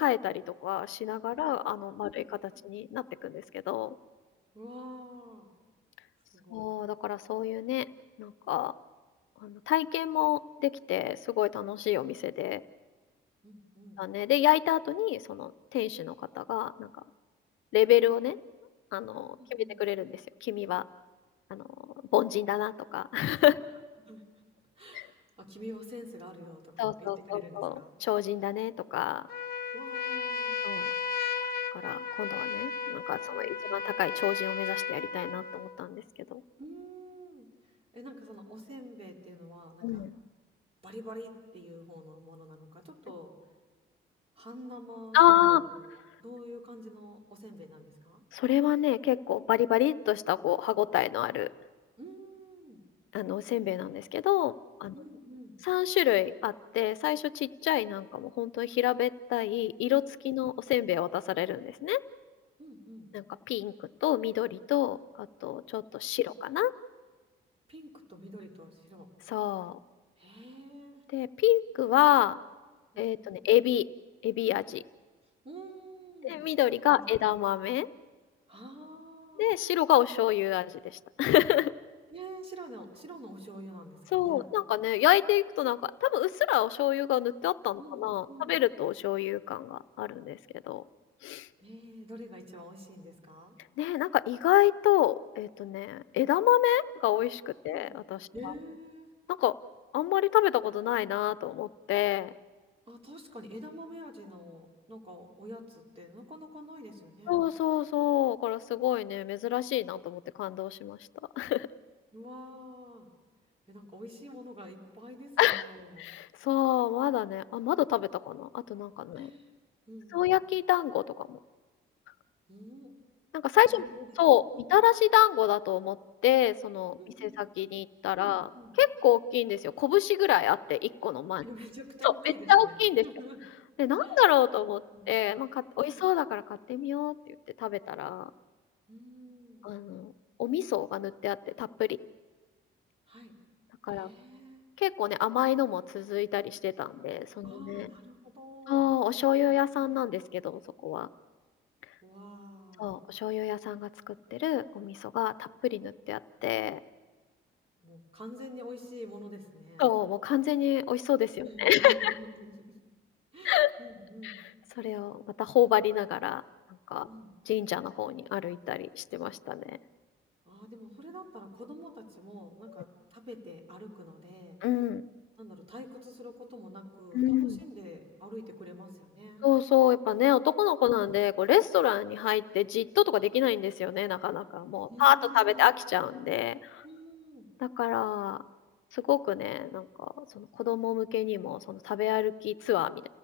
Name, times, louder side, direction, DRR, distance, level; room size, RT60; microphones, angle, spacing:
voice 1, 0.0-2.4 2.6-3.9 6.5-7.9 8.2-8.7 9.4-12.6 14.0-16.9 17.7-18.4 18.9-19.4 19.8-20.1 20.4-20.8 21.5-21.6 22.1-23.6 24.9-25.1 26.8-27.7 28.0-29.2 30.6-30.9 31.8-36.0 36.3-36.4 39.8-40.2 45.1-45.6 48.3-51.5 53.1-54.5 54.8-54.9 55.6-62.0 63.1-66.7 69.3-69.7 71.1-72.4 73.0-73.8 74.2-74.8 76.2-77.9 79.4-81.7 84.1-90.4 90.7-90.8 91.2-91.5 93.8-98.2 99.4-99.5 99.9-102.3 107.3-111.0 111.4-111.7 115.4-115.6 116.0-119.3 120.1-121.0 121.3-121.4 123.3-123.8 124.2-124.4 124.7-126.0 126.2-128.5 128.8-131.4 132.0-133.0 133.8-134.8 135.1-136.4 136.7-137.2 137.6-138.3 139.6-140.1 140.4-142.0 143.9-144.1 144.8-147.9 148.7-151.1 152.8-156.8 159.8-162.1 163.4-163.7 164.2-164.4 164.8-166.4 166.9-167.1 167.5-169.8 172.8-172.9 174.6-175.0 177.1-177.6 179.4-186.8 187.8-188.4 188.9-189.9 190.2-193.1, left 15 dB, 85° left, 16 dB, 0.7 m, -27 dB
voice 2, 4.5-5.5 6.3-6.7 13.4-14.0 19.4-19.7 24.1-24.2 24.8-28.0 29.7-30.6 33.2-33.9 36.6-37.5 37.9-40.0 40.8-43.3 44.4-45.7 46.2-48.2 52.0-52.8 54.9-55.6 62.6-63.1 66.2-66.4 67.7-69.1 70.2-71.0 72.9-73.2 75.4-76.4 76.9-77.3 78.5-79.5 82.1-84.5 87.8-88.6 91.6-93.6 97.7-98.0 98.3-99.1 102.9-107.4 112.1-113.1 113.7-116.1 119.1-119.5 119.9-120.4 122.5-122.9 123.7-124.2 124.5-124.7 127.0-127.4 128.2-128.8 131.4-132.7 133.0-133.4 134.0-134.2 134.5-134.7 134.9-135.1 135.8-136.1 138.9-139.7 143.1-143.4 143.9-144.6 147.4-148.9 152.0-153.1 157.8-159.8 161.4-162.8 163.3-164.4 167.1-167.3 170.4-174.6 175.4-179.5 184.9-185.7 186.8-187.5, equal, 30° right, 1 dB, 4.5 m, -47 dB
Trumpet, 29.3-35.8, left 7 dB, 50° left, 1.1 m, -34 dB
29.5 x 18.0 x 7.1 m, 1.3 s
cardioid pair, 90°, 20 cm